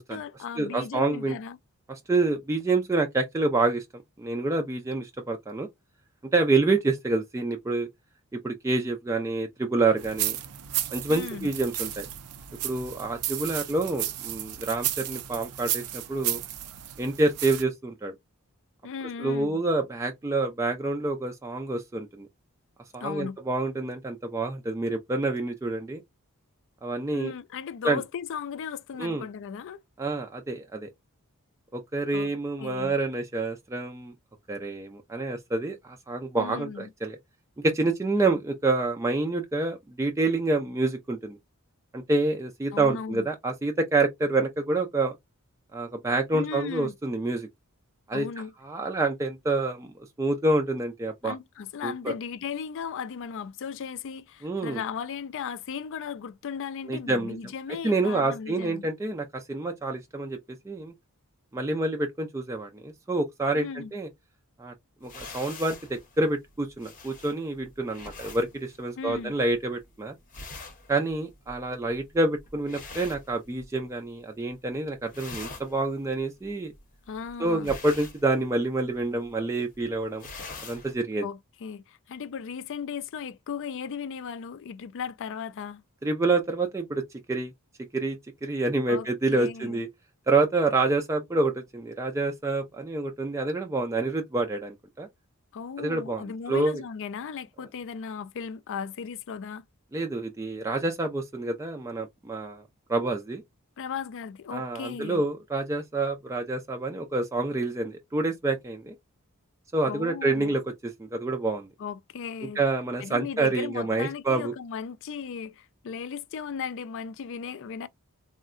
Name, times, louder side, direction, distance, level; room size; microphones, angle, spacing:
voice 1, 0.0-1.6 11.1-11.5 18.8-19.6 23.0-23.4 27.1-29.8 32.1-32.3 32.6-32.9 36.4-36.9 38.2-38.4 42.7-43.3 46.3-46.9 48.1-48.5 51.2-58.9 63.5-63.9 69.0-69.4 77.1-77.7 81.2-85.8 88.9-89.8 95.5-99.6 103.8-105.2 109.9-110.5 111.8-112.6 113.0-117.9, left 6 dB, 60° left, 0.4 m, -36 dB
voice 2, 0.6-1.4 1.9-5.7 6.3-7.9 8.3-10.4 10.9-12.1 12.6-16.4 17.0-18.1 19.2-22.3 22.9-26.0 26.8-27.3 27.8-28.0 29.0-29.3 30.0-30.9 31.7-34.1 34.5-37.2 37.6-41.4 41.9-45.2 45.7-47.5 48.1-48.3 48.6-51.4 51.8-52.1 54.4-54.8 56.9-57.4 57.8-60.9 61.5-64.1 64.6-64.7 65.0-70.1 70.9-76.7 77.4-80.3 80.6-81.2 86.0-87.0 87.3-87.5 87.9-89.9 90.3-95.1 95.8-96.8 99.9-102.6 102.9-103.4 104.5-109.0 109.7-111.7 112.6-114.5, right 2 dB, 15° right, 0.3 m, -27 dB
Passos em folhagens, 10.0-17.6, right 12 dB, 85° right, 0.5 m, -33 dB
sound 1, 65.0-74.0 74.3-74.7 75.0-80.9, left 3 dB, 35° left, 0.8 m, -45 dB
3.6 x 2.1 x 2.4 m
head